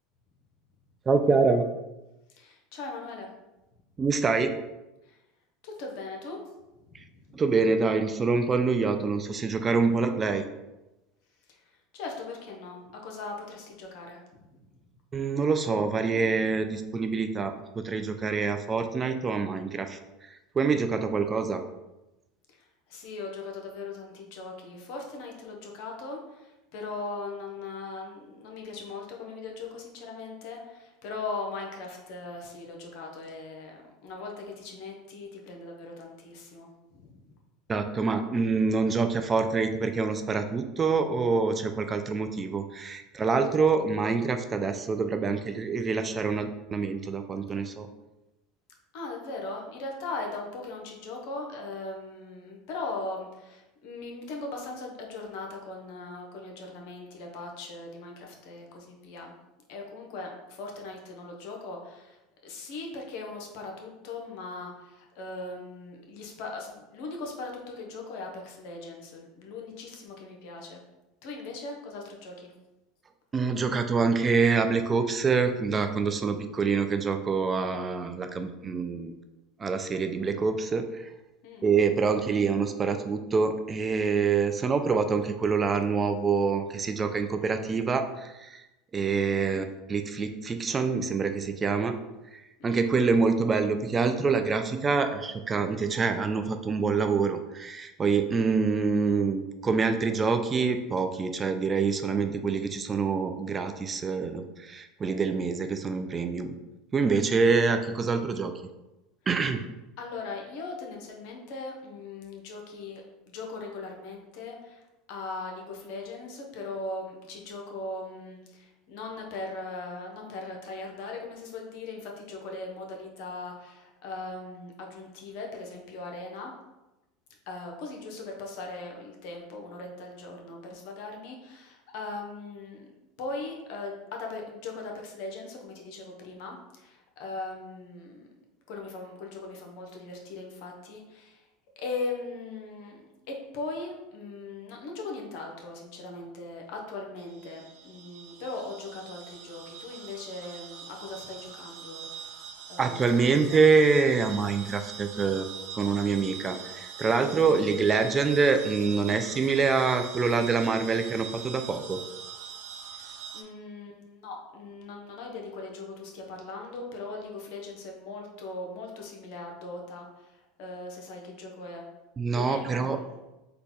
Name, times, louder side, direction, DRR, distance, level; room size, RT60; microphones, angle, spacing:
voice 1, 1.1-1.7 4.0-4.5 7.3-10.5 15.1-20.0 20.6-21.6 37.7-47.9 73.3-79.1 79.6-81.1 81.6-88.6 88.9-92.0 92.6-106.5 106.9-108.5 109.3-109.6 152.8-155.5 155.7-162.0 172.2-173.0, right 4 dB, 25° right, 8 dB, 0.3 m, -26 dB
voice 2, 2.3-3.3 5.0-5.2 5.6-6.4 6.8-6.9 7.3-7.4 11.5-11.6 11.9-14.2 14.5-14.6 22.5-37.2 48.9-59.4 59.7-70.8 71.2-72.5 81.4-81.6 89.4-89.6 92.6-92.9 110.0-114.8 115.1-126.5 127.5-132.9 133.2-138.3 138.7-141.5 141.8-152.4 152.7-153.6 157.3-157.5 162.9-171.9 172.3-173.1, left 3 dB, 65° left, 1 dB, 0.8 m, -39 dB
sound 1, 147.2-163.4, right 7 dB, 70° right, 0.6 m, -43 dB
3.8 x 2.2 x 3.7 m, 0.99 s
supercardioid pair, 100°, 0 cm